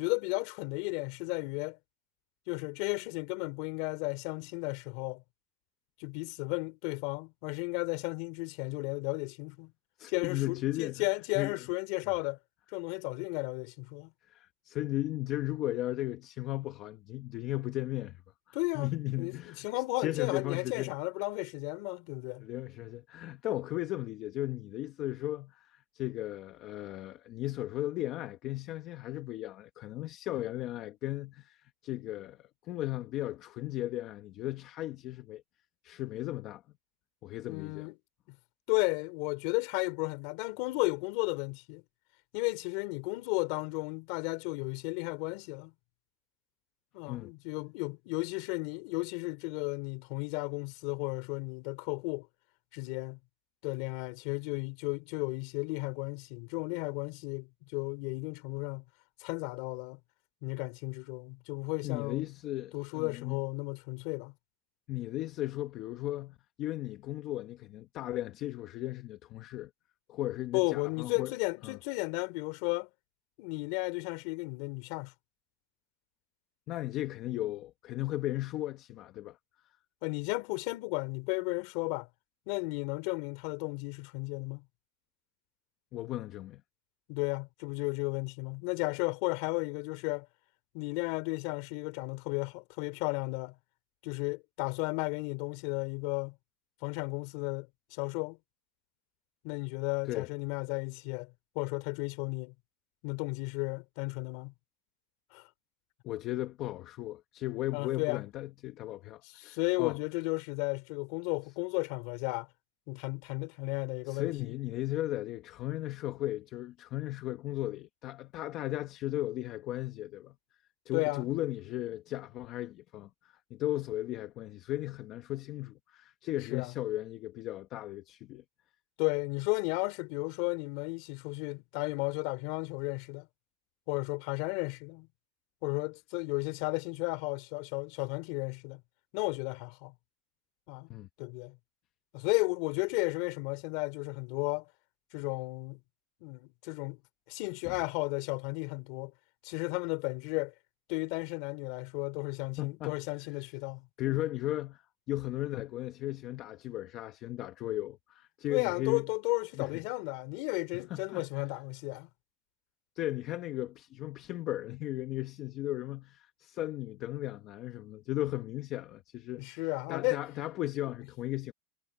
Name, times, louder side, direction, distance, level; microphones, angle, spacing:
voice 1, 0.0-1.8 2.5-5.2 6.0-9.7 10.1-12.4 12.7-14.1 18.5-18.9 19.2-22.5 37.5-37.9 38.3-38.4 38.7-41.8 42.3-45.7 46.9-52.3 52.7-53.2 53.6-58.8 59.2-60.0 60.4-62.3 62.7-64.3 70.5-72.9 73.4-75.1 80.0-82.1 82.5-84.6 87.1-90.3 90.7-93.6 94.0-96.4 96.8-98.4 99.4-102.5 103.0-104.5 105.3-105.5 107.7-108.2 109.2-112.5 112.9-114.5 120.9-121.3 126.5-126.7 129.0-133.3 133.9-135.1 135.6-138.8 139.1-139.9 140.7-140.9 141.2-141.6 142.1-144.7 145.1-145.8 146.2-147.0 147.3-149.1 149.4-150.5 150.9-154.2 158.5-162.1 169.4-170.2, left 27 dB, 50° left, 3.4 m, -34 dB
voice 2, 10.0-11.1 11.3-11.5 14.3-18.2 18.5-19.7 20.0-20.9 22.4-35.4 35.8-36.6 37.2-37.9 47.1-47.3 61.8-63.4 64.9-69.7 70.1-71.3 71.6-71.8 76.7-79.4 85.9-86.6 100.1-100.3 106.0-110.0 114.1-120.3 120.8-128.4 140.9-141.1 147.6-147.7 152.6-153.0 153.4-153.5 154.0-159.1 159.6-159.8 160.7-161.2 163.0-171.5, left 15 dB, 35° left, 1.1 m, -36 dB
supercardioid pair, 165°, 0 cm